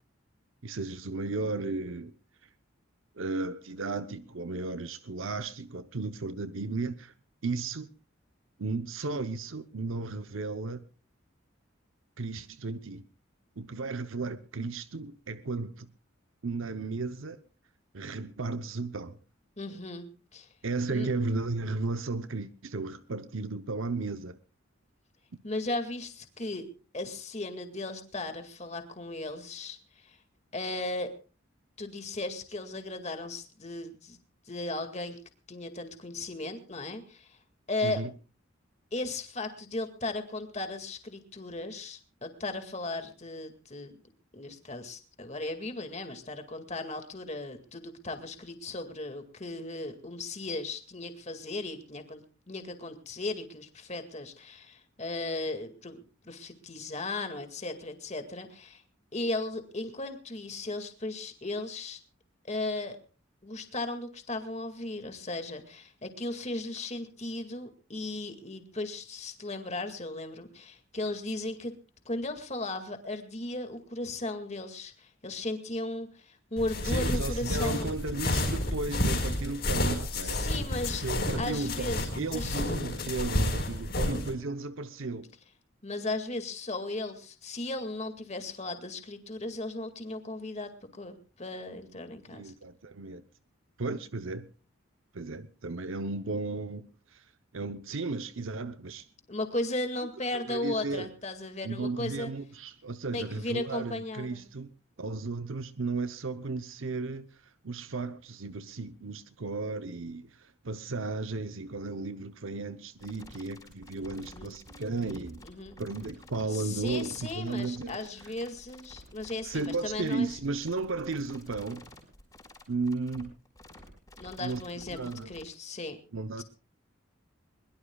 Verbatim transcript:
e sejas o maior uh, didático, ou maior escolástico, ou tudo o que for da Bíblia, isso, só isso, não revela Cristo em ti. O que vai revelar Cristo é quando na mesa repartes o pão. Uhum. Essa é que é a verdadeira revelação de Cristo, é o repartir do pão à mesa. Mas já viste que a cena dele estar a falar com eles, uh, tu disseste que eles agradaram-se de, de, de alguém que tinha tanto conhecimento, não é? Uh, uhum. Esse facto de ele estar a contar as escrituras, ou estar a falar de, de, neste caso, agora é a Bíblia, né? Mas estar a contar na altura tudo o que estava escrito sobre o que o Messias tinha que fazer e o que tinha, tinha que acontecer e o que os profetas uh, profetizaram, etc, etcétera. Ele, enquanto isso, eles depois eles uh, gostaram do que estavam a ouvir, ou seja, aquilo fez-lhes sentido e, e depois, se te lembrares, eu lembro-me, que eles dizem que quando ele falava, ardia o coração deles. Eles sentiam um ardor no coração. Conta disso depois, de partir o pão. Sim, mas às vezes... Ele, ele, depois ele desapareceu. Mas às vezes só ele, se ele não tivesse falado das Escrituras, eles não o tinham convidado para, para entrar em casa. Exatamente. Pois, pois é. Pois é. Também é um bom... É um, sim, mas, exato, mas... Uma coisa não perde a outra, estás a ver? Uma coisa devemos, ou seja, tem que vir acompanhar. Cristo aos outros não é só conhecer os factos e versículos de cor e passagens e qual é o livro que vem antes de quem é que viveu antes de você quem e uhum. para onde é que falam. Sim, outro, sim, mas assim. Às vezes... Mas é assim, Você mas também não é isso, mas se não partires o pão... Hum, não dás um exemplo de Cristo, sim. Não dás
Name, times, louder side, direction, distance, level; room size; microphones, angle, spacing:
voice 1, 0.6-2.1 3.2-7.1 7.4-7.9 8.6-10.8 12.2-13.1 13.6-15.9 16.4-17.4 17.9-19.2 20.6-24.4 37.8-38.1 76.8-80.4 81.0-85.3 92.3-93.2 93.8-94.5 95.1-97.3 97.5-99.1 100.3-101.1 101.6-104.7 105.0-115.4 115.8-118.0 119.4-121.9 122.7-123.3 124.4-124.6 124.9-125.3 126.1-126.4, right 3 dB, 75° right, 0.8 m, -34 dB
voice 2, 19.6-20.5 20.9-21.1 25.4-26.7 26.9-30.2 30.5-31.1 31.8-34.2 34.5-35.2 35.5-37.4 37.7-38.0 38.9-43.9 44.3-58.8 59.1-62.0 62.4-63.0 63.4-71.7 72.1-77.9 80.2-81.0 81.4-82.7 85.8-92.5 99.3-102.3 103.1-104.4 114.1-114.5 114.9-115.8 116.5-120.4 124.2-126.0 126.4-126.5, left 2 dB, 35° left, 2.1 m, -36 dB
sound 1, 76.6-84.3, left 1 dB, 50° left, 4.7 m, -30 dB
sound 2, 113.0-125.4, left 1 dB, 15° left, 4.7 m, -51 dB
22.0 x 21.5 x 2.3 m
head